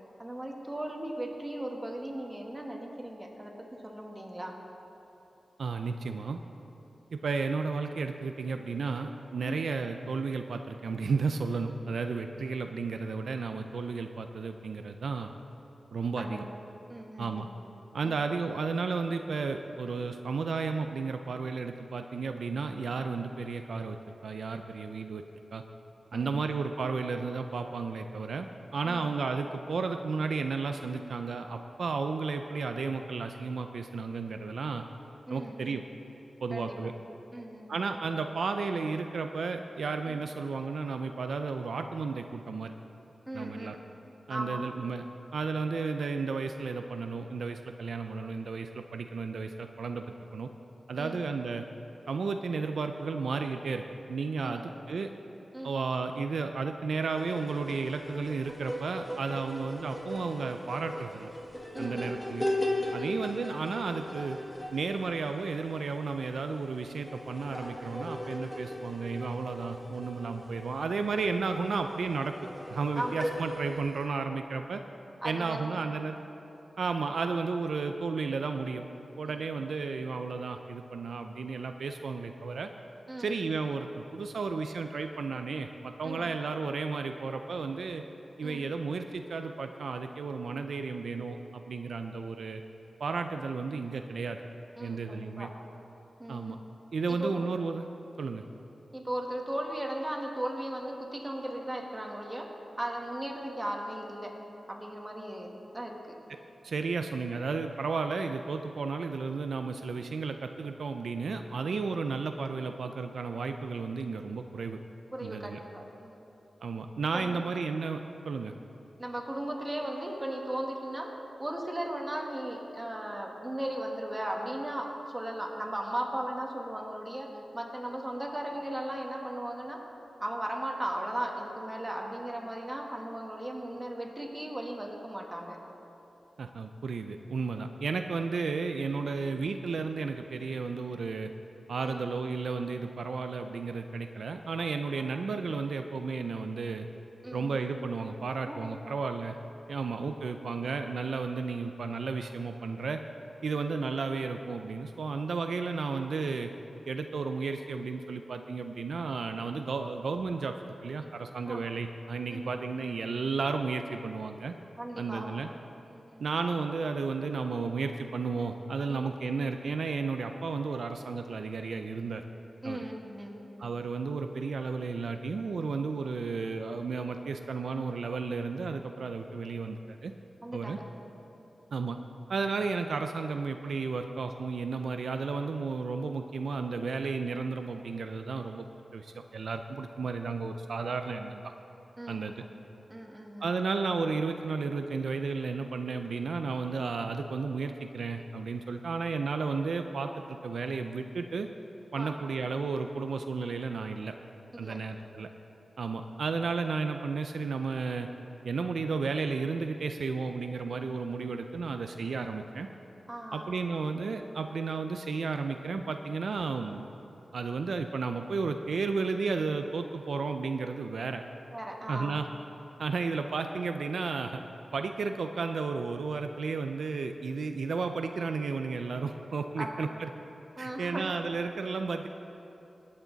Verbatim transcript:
அந்த மாரி தோல்வி, வெற்றியின் ஒரு பகுதின்னு நீங்க என்ன நெனைக்கிறீங்க? அத பத்தி சொல்ல முடியுங்களா? ஆ நிச்சயமா. இப்ப என்னோட வாழ்க்கைய எடுத்துக்கிட்டீங்க அப்டின்னா, நெறைய தோல்விகள் பார்த்துருக்கேன் அப்டின்னு தான் சொல்லணும். அதாவது வெற்றிகள் அப்டிங்கிறத விட நான் தோல்விகள் பார்த்தது அப்டிங்கிறது தான் ரொம்ப அதிகம். அதிகம். ம், ம், ஆமா. அந்த ம். அதிகம் அதனால வந்து இப்ப ஒரு சமுதாயம் அப்டிங்கிற பார்வையில எடுத்து பார்த்தீங்க அப்டின்னா, யார் வந்து பெரிய கார் வச்சிருக்கா? யார் பெரிய வீடு வச்சிருக்கா? அந்த ம். மாரி ஒரு பார்வையில இருந்து தான் பார்ப்பாங்களே தவிர, ஆனா ம். அவங்க அதுக்கு போறதுக்கு முன்னாடி என்னெல்லாம் சந்திச்சாங்க? அப்ப அவங்கள எப்படி அதே மக்கள் அசிங்கமா பேசுனாங்கங்கிறதெல்லாம் நமக்கு ம். தெரியும் பொதுவாகவே. கண்டிப்பா. ம். ம். ஆனா அந்த பாதையில இருக்கிறப்ப யாருமே என்ன சொல்லுவாங்கன்னா, நாம இப்ப அதாவது ஒரு ஆட்டு மந்தை கூட்டம் மாரி ம். நாம ம். எல்லாரும். அந்த ஆமா. இதில ம அதில வந்து இந்த இந்த வயசுல இத பண்ணணும், இந்த வயசுல கல்யாணம் பண்ணணும், இந்த வயசுல படிக்கணும், இந்த வயசுல குழந்தை பெத்துக்கணும். அதாவது ம். அந்த சமூகத்தின் எதிர்பார்ப்புகள் மாறிக்கிட்டே இருக்கு. நீங்க ம். அதுக்கு ஆ ம். இது அதுக்கு நேராவே உங்களுடைய இலக்குகளும் இருக்கிறப்ப, அத அவங்க வந்து அப்பவும் அவங்க பாராட்டுறதில்ல, அந்த ம்ஹ்ம். நேரத்திலயும். அதையும் வந்து ஆனா அதுக்கு நேர்மறையாவோ, எதிர்மறையாவோ நம்ம ஏதாவது ஒரு விஷயத்த பண்ண ஆரம்பிக்கிறோம்னா, அப்ப என்ன பேசுவாங்க? இவன் அவ்வளோதான், ஒண்ணுமில்லாம போயிருவான். அதே மாரி என்ன ஆகும்னா, அப்படியே நடக்கும். நாம ஆமா. வித்தியாசமா ட்ரை பண்றோம்னு ஆரம்பிக்கிறப்ப, என்ன அது ஆகும்னா, வந்து அந்த நேரத் ஆமா. அது வந்து ஒரு தோல்வியில தான் முடியும். உடனே வந்து இவன் அவ்வளோதான், இது பண்ணா அப்படின்னு எல்லாம் பேசுவாங்களே தவிர, ம். சரி இவன் ஒருத்தன் புதுசா ஒரு விஷயம் ட்ரை பண்ணானே, ம். மத்தவங்கலாம் எல்லாரும் ஒரே மாரி போறப்ப வந்து, இவன் ம். ஏதோ முயற்சிச்சாவது பார்த்தான், அதுக்கே ஒரு மனதைரியம் வேணும் அப்படிங்கிற அந்த ஒரு பாராட்டுதல் வந்து இங்க கிடையாது. ம். எந்த கண்டிப்பா. இதுலயுமே. ம். ஆமா. இத வந்து இப்போ இன்னொரு ஒரு சொல்லுங்க. இப்போ ஒருத்தர் தோல்வி அடைஞ்சா, அந்த தோல்விய வந்து குத்தி காமிக்கிறதுக்கு தான் இருக்கிறாங்க ஒழிய, அத முன்னேற்றதுக்கு யாருமே இல்ல. அப்படிங்கிற மாரி தான் இருக்கு. எ சரியா சொன்னீங்க. அதாவது பரவால்ல, இது தோத்து போனாலும் இதிலிருந்து நாம சில விஷயங்கள கத்துக்கிட்டோம் அப்படின்னு, அதையும் ஒரு நல்ல பார்வையில பார்க்கறதுக்கான வாய்ப்புகள் வந்து இங்க ரொம்ப குறைவு, இந்த குறைவு இதுல. கண்டிப்பா. ஆமா. இப்ப நான் இந்த மாரி என்ன சொல்லுங்க. நம்ம குடும்பத்திலேயே வந்து இப்ப நீ தோத்துட்டீன்னா, ஒரு சிலர் வேணா நீ அ முன்னேறி வந்துருவ அப்படின்னு சொல்லலாம். நம்ம அம்மா, அப்பா வேணா சொல்லுவாங்க ஒழிய, மத்த நம்ம சொந்தக்காரவிங்கள் எல்லாம் என்ன பண்ணுவாங்கன்னா, "அவன் வரமாட்டான். அவ்வளதான் இதுக்கு மேல" அப்படிங்கிற மாரி தான் பண்ணுவாங்க ஒழிய, முன்னர் வெற்றிக்கு வழி வகுக்க மாட்டாங்க. ஆஹ, புரியுது. உண்மதான். எனக்கு வந்து என்னோட வீட்ல இருந்து எனக்கு பெரிய வந்து ஒரு ம். ஆறுதலோ, இல்ல வந்து இது பரவால்ல அப்படிங்கிறது கிடைக்கல. ஆனா என்னுடைய நண்பர்கள் வந்து எப்பவுமே என்ன வந்து ம். ரொம்ப இது பண்ணுவாங்க, பாராட்டுவாங்க. ஊக்குவிப்பாங்க. பரவால்ல ஆமா ஊக்குவிப்பாங்க. நல்லா வந்து நீ இப்ப நல்ல விஷயமா பண்ற. இது வந்து நல்லாவே இருக்கும் அப்படின்னு. ஸோ அந்த வகையில நான் வந்து எடுத்த ஒரு முயற்சி அப்படின்னு சொல்லி பார்த்தீங்க அப்படின்னா, நான் வந்து கவ கவர்ன்மென்ட் ஜாப்ஸ் இருக்கு இல்லையா? அரசாங்க ஆ. வேலை. இன்னைக்கு ம். பார்த்தீங்கன்னா எல்லாரும் முயற்சி பண்ணுவாங்க, அந்த கண்டிப்பா. இதுல. ம். ம். நானும் வந்து அது வந்து நாம முயற்சி பண்ணுவோம். அதில ம். நமக்கு என்ன இருக்கு? ஏன்னா என்னுடைய அப்பா வந்து ஒரு அரசாங்கத்தில அதிகாரியா இருந்தார் அவரு. ம். ம். அவர் வந்து ஒரு பெரிய அளவில இல்லாட்டியும், ஒரு வந்து ஒரு ம மத்தியஸ்தனமான ஒரு லெவல்ல இருந்து அதுக்கப்புறம் அத விட்டு வெளிய வந்துட்டாரு அவரு. வந்துட்டாங்க. ஆமா. அதனால எனக்கு அரசாங்கம் எப்படி ஒர்க் ஆகும்? என்ன மாரி? அதில வந்து மு ரொம்ப முக்கியமா அந்த வேலை நிரந்தரம் அப்படிங்கிறது தான் ரொம்ப புடிச்ச விஷயம். எல்லாருக்கும் புடிச்ச மாரி தாங்க ஒரு சாதாரண எண்ணம் தான் ம். அந்த இது. ம். ம். ம். அதனால நான் ஒரு இருபத்தி நான்கு, இருபத்தி ஐந்து வயதுகள்ல என்ன பண்ணேன் அப்படின்னா, நான் வந்து அ அதுக்கு வந்து முயற்சிக்கிறேன் அப்படின்னு சொல்லிட்டு, ஆனா என்னால வந்து பார்த்துட்டு இருக்க வேலைய விட்டுட்டு ஆ. பண்ணக்கூடிய அளவு ஒரு குடும்ப சூழ்நிலையில நான் இல்ல, அந்த இல்ல. நேரத்துல. ஆமா. அதனால நான் என்ன பண்ணேன், சரி நம்ம என்ன முடியுதோ வேலையில இருந்துகிட்டே செய்வோம் அப்படிங்கிற மாரி ஒரு முடிவெடுத்து நான் அத செய்ய ஆரம்பிச்சேன். ஆ. அப்படி நான் வந்து அப்படி நான் வந்து செய்ய ஆரம்பிக்கிறேன். பார்த்தீங்கன்னா, அது வந்து இப்ப நாம போய் ஒரு தேர்வு எழுதி அது தோத்து போறோம் அப்படிங்கிறது வேற. வேற. ஆ. ஆனா ஆனா இதில பார்த்தீங்க அப்டின்னா, படிக்கிறக்கு உட்கார்ந்த ஒரு 1 வாரத்திலேயே வந்து, இது இதவா படிக்கிறானுங்க இவனுங்க எல்லாரும் அப்டிங்கிற மாரி. ஆ. ஏன்னா அதில இருக்கிறதெல்லாம் பார்த்தீங்கன்னா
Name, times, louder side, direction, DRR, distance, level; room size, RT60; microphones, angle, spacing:
voice 1, 0.2-4.5 9.4-9.6 16.2-16.5 16.9-17.5 18.0-18.2 26.1-26.5 28.8-29.1 35.3-35.8 36.5-36.8 37.3-37.7 40.1-40.2 43.3-43.8 44.3-44.6 51.0-51.2 54.4-54.7 55.5-55.7 59.4-59.6 61.7-62.2 63.0-63.3 72.9-73.2 75.2-75.7 79.3-79.4 83.1-83.3 86.0-86.3 88.4-88.6 94.8-95.5 96.2-96.6 97.1-97.5 98.9-102.5 102.8-104.3 104.7-106.1 115.1-116.3 117.1-117.4 119.0-121.1 121.4-127.3 127.5-129.8 130.2-135.6 141.8-142.0 145.0-145.1 147.2-147.6 148.5-149.0 161.5-161.6 162.3-162.4 164.8-165.5 165.9-166.2 168.9-169.0 172.6-173.7 180.4-181.1 181.4-181.5 192.0-192.5 192.9-193.5 202.0-202.3 204.5-204.8 213.1-213.5 221.5-222.2 229.6-230.0 230.6-231.0, right 1 dB, 20° right, 0 dB, 1.7 m, -37 dB
voice 2, 5.6-6.4 7.1-15.3 15.9-16.5 17.2-17.5 17.9-24.0 24.2-25.2 25.5-25.6 26.1-34.9 35.3-35.8 36.4-36.9 37.7-42.7 43.3-43.8 44.3-45.1 45.3-50.0 50.3-50.5 50.9-51.7 52.1-53.8 54.1-55.1 55.6-61.3 61.8-62.5 62.9-64.4 64.7-72.3 72.7-74.8 75.2-76.2 76.8-78.9 79.2-82.7 83.2-88.0 88.4-92.6 93.0-94.4 94.8-95.5 96.3-96.6 96.9-97.9 98.2-98.4 106.3-106.4 106.6-114.8 115.2-115.6 116.6-118.5 136.4-141.3 141.7-146.9 147.3-149.4 149.7-153.0 153.4-156.5 156.9-164.6 165.0-165.5 166.2-172.2 172.6-172.8 173.6-180.1 180.5-180.8 181.7-182.0 182.3-188.7 188.9-191.4 192.1-192.4 193.4-201.5 201.9-204.1 204.6-205.3 205.8-208.1 208.4-212.7 213.3-216.9 217.3-221.2 221.9-222.3 222.8-224.4 224.7-230.1 230.6-232.1, right 4 dB, 85° right, 6 dB, 0.4 m, -33 dB
sound 1, 57.2-74.0, left 1 dB, 10° left, 2.0 m, -38 dB
18.5 x 8.7 x 4.0 m, 3.0 s
wide cardioid pair, 75°, 0 cm